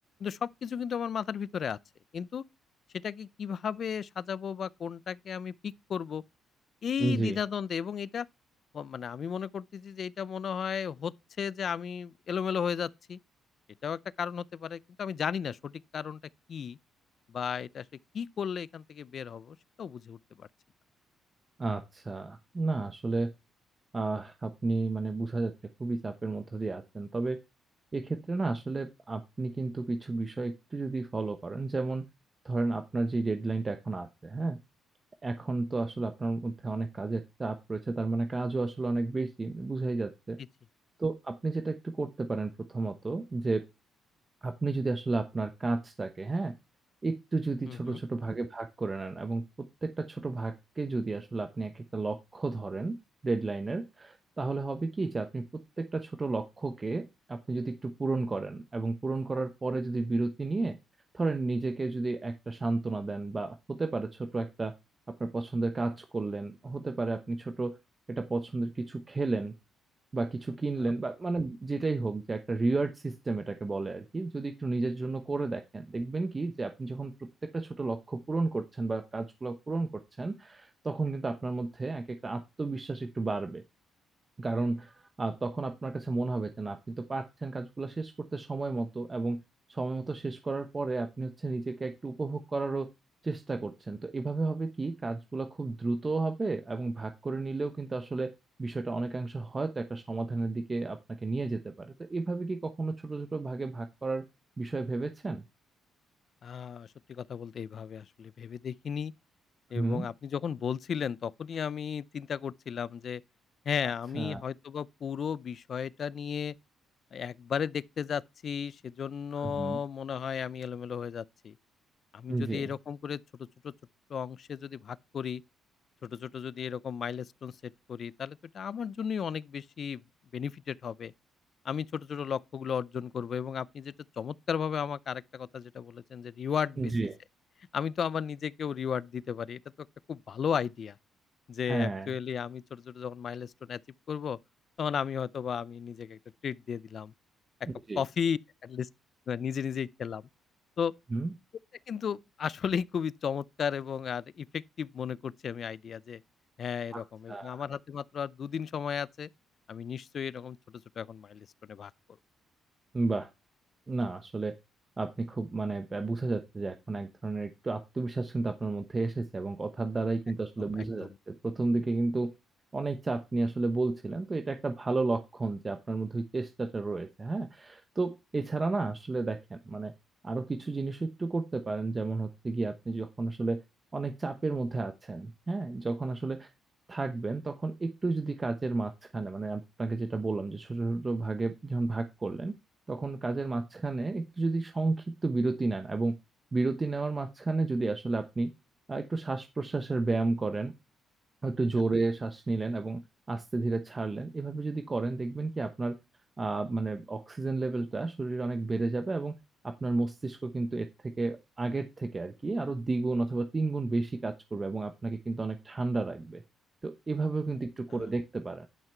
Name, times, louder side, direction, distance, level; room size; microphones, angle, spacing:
voice 1, 0.2-1.8 2.1-2.4 2.9-6.2 6.8-8.3 8.7-13.2 13.8-16.2 16.5-16.8 17.3-17.9 18.1-20.5 47.7-48.0 70.8-70.9 106.4-109.1 109.7-113.2 113.7-116.5 117.1-121.5 122.1-123.2 123.6-123.7 124.1-125.4 126.0-130.0 130.3-131.1 131.6-136.9 137.7-141.0 141.5-143.8 144.1-144.4 144.8-147.1 148.0-148.9 149.3-150.2 150.8-150.9 151.9-156.2 156.6-159.3 159.7-161.9 170.8-171.1, left 7 dB, 55° left, 0.5 m, -34 dB
voice 2, 7.0-7.4 21.6-23.3 23.9-25.5 25.8-27.4 27.9-32.0 32.4-34.6 35.2-40.4 41.0-43.6 44.4-46.5 47.0-49.4 49.8-53.0 53.2-55.4 55.8-60.8 61.1-64.7 65.1-67.8 68.1-69.5 70.1-79.9 80.2-83.6 84.4-89.4 89.7-92.9 93.2-98.3 98.6-104.2 104.6-105.4 109.7-110.1 114.1-114.4 119.4-119.8 122.3-122.7 136.8-137.1 141.7-142.1 147.9-148.0 151.1-151.3 156.9-157.0 157.3-157.6 162.9-163.3 163.9-164.5 165.0-172.3 172.7-179.9 180.2-183.6 183.9-186.5 186.9-192.5 192.9-196.1 196.5-198.5 198.9-200.7 201.4-203.0 203.3-205.9 206.4-209.3 209.6-216.4 216.8-218.7, right 3 dB, 25° right, 0.9 m, -32 dB
11.0 x 5.8 x 4.4 m
cardioid pair, 90°, 0 cm